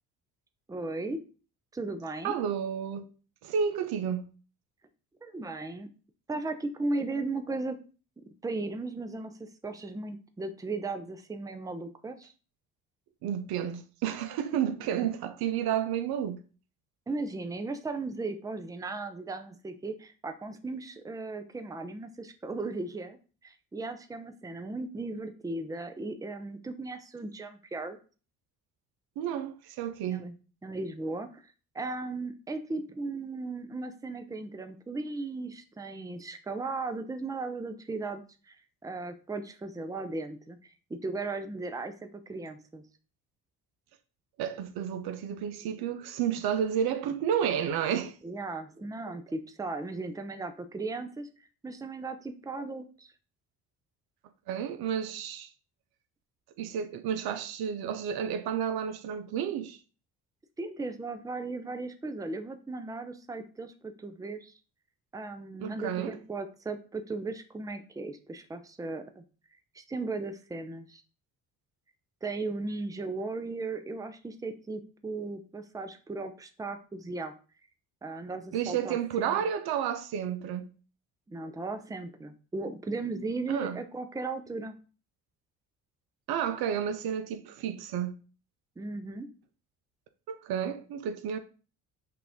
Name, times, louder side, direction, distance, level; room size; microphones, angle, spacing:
voice 1, 0.7-1.2 1.7-2.4 5.2-5.9 6.3-7.8 8.4-12.3 17.1-23.2 23.4-28.0 30.1-30.3 30.6-38.6 38.8-42.8 48.2-51.3 51.6-53.1 60.6-64.5 65.1-69.2 69.7-71.0 72.2-77.3 78.0-79.4 81.3-84.7 88.8-89.3, right 3 dB, 10° right, 0.6 m, -36 dB
voice 2, 2.2-3.1 3.4-4.3 13.2-16.4 29.2-30.3 44.4-48.2 54.5-55.5 56.6-59.8 65.6-66.1 78.5-80.7 83.5-83.8 86.3-88.2 90.3-91.4, right 8 dB, 65° right, 0.6 m, -31 dB
5.7 x 2.4 x 3.6 m
hypercardioid pair, 55°, 40 cm